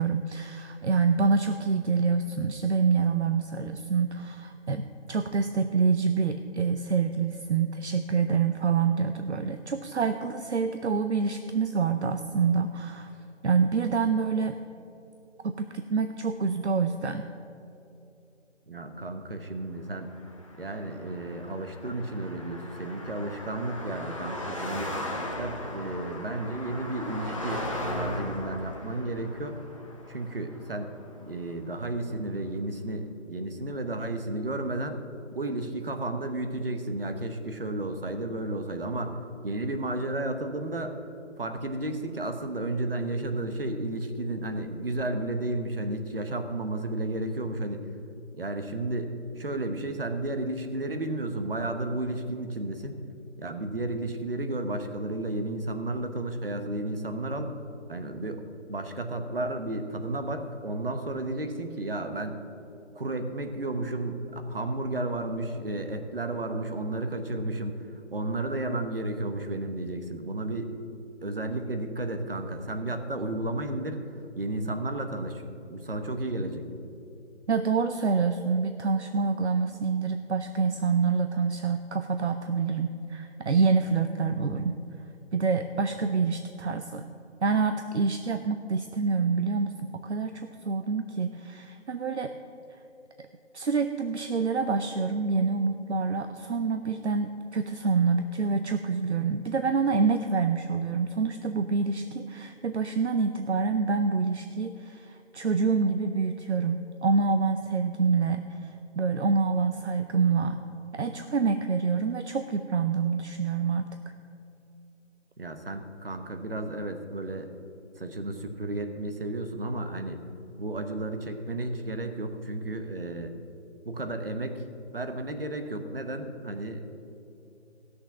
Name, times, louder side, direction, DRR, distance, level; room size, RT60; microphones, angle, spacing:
voice 1, 0.0-13.1 13.4-14.6 15.4-17.2 77.5-84.8 85.3-87.1 87.4-92.3 92.7-92.8 93.2-93.3 93.5-110.6 110.9-113.9, right 5 dB, 65° right, 8 dB, 0.6 m, -27 dB
voice 2, 18.7-20.1 20.6-24.9 25.4-29.6 30.1-30.9 31.2-35.0 35.3-39.2 39.4-40.9 41.4-47.8 48.3-53.0 53.4-57.5 57.9-58.4 58.7-62.4 62.9-70.7 71.2-74.1 74.4-76.7 115.4-117.5 118.0-120.2 120.6-123.3 123.8-124.6 124.9-126.8, right 2 dB, 50° right, 7 dB, 1.1 m, -32 dB
Car passing by, 20.1-31.6, left 1 dB, 25° left, 0.9 m, -37 dB
15.5 x 6.6 x 5.9 m, 2.8 s
figure-of-eight pair, 180°, 37 cm